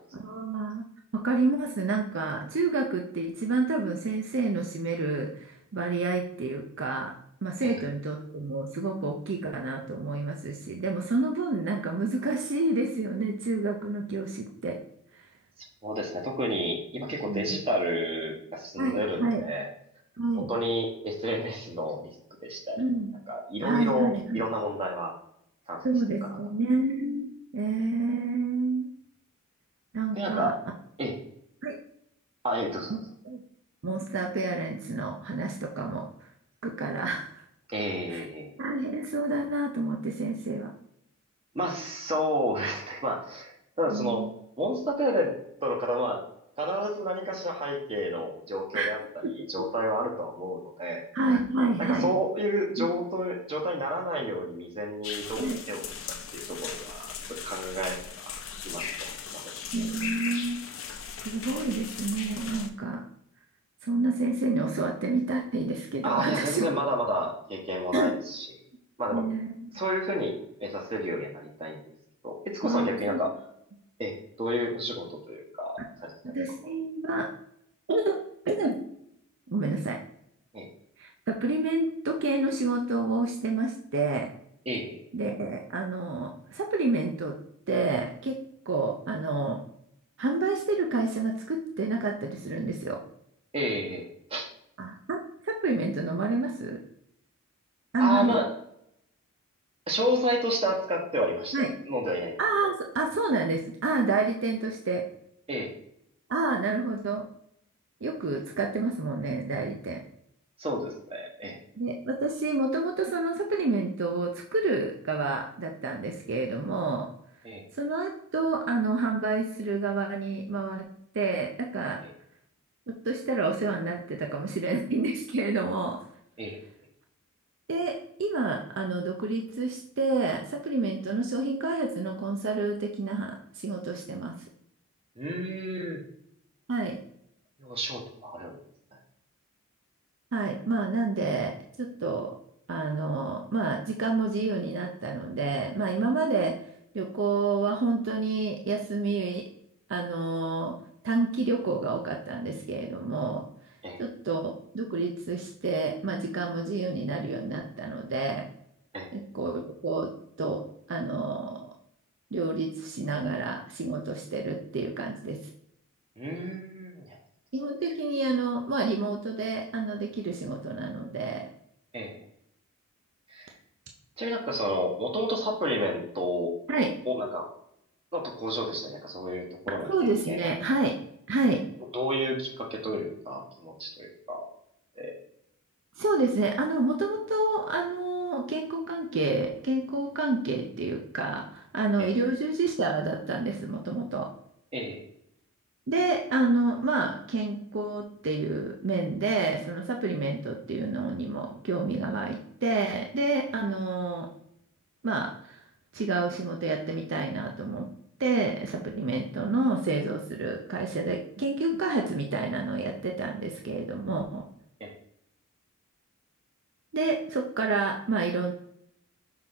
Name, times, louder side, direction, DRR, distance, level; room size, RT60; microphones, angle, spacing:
voice 1, 0.1-0.8 1.1-7.1 7.4-14.8 17.3-17.6 18.8-19.4 20.2-20.5 22.8-23.1 23.6-24.4 25.8-28.9 29.9-30.5 31.6-31.8 33.2-33.4 33.8-36.1 36.6-37.4 38.1-38.2 38.6-40.7 43.9-44.3 48.7-48.9 49.2-49.3 51.1-52.1 52.8-52.9 55.4-55.6 59.7-60.7 61.2-63.0 63.8-66.7 67.9-68.1 69.1-69.7 72.6-73.2 76.2-77.3 77.9-78.8 79.5-80.0 81.0-84.3 85.1-87.3 87.7-88.4 88.7-89.6 90.2-93.0 94.8-96.8 97.9-98.4 101.5-101.7 102.4-105.1 106.3-107.2 108.0-110.0 111.8-117.1 117.8-120.9 121.1-122.0 122.9-126.0 127.7-134.4 136.7-137.0 140.3-141.5 142.0-142.3 142.7-146.5 146.9-149.5 149.9-150.8 151.0-153.4 154.0-158.5 159.1-160.1 160.4-160.6 160.9-161.6 162.3-165.4 167.5-171.5 176.7-176.9 179.7-180.9 181.3-181.6 186.0-194.3 195.9-204.3 205.0-205.6 205.9-207.9 208.2-214.4 216.9-218.5, right 3 dB, 60° right, 3 dB, 0.6 m, -29 dB
voice 2, 15.8-19.7 20.3-22.1 22.4-22.8 23.3-25.1 25.7-25.8 26.2-26.3 30.1-30.5 31.0-31.2 32.4-32.9 37.7-38.5 41.5-44.2 44.6-45.3 45.6-46.2 46.6-49.0 49.5-51.0 51.8-57.1 57.4-58.0 58.6-59.4 66.0-68.5 69.0-69.2 69.7-70.3 70.6-71.8 72.2-73.3 74.0-76.1 80.5-80.7 84.7-85.0 93.5-94.0 94.3-94.4 98.0-98.5 99.9-102.7 105.5-105.7 110.6-111.6 117.4-117.6 122.0-122.1 126.4-126.6 135.2-136.0 137.6-138.6 153.8-154.0 158.9-159.1 166.2-167.2 171.9-172.2 173.3-173.5 174.2-176.5 177.0-177.5 178.1-179.9 180.3-180.5 181.9-184.5 185.0-185.1 192.0-192.1 194.7-195.0 214.8-214.9, equal, 25° right, 0 dB, 1.2 m, -31 dB
sound 1, 55.0-62.7, left 7 dB, 65° left, 0.6 m, -38 dB
6.0 x 3.8 x 4.3 m, 0.70 s
head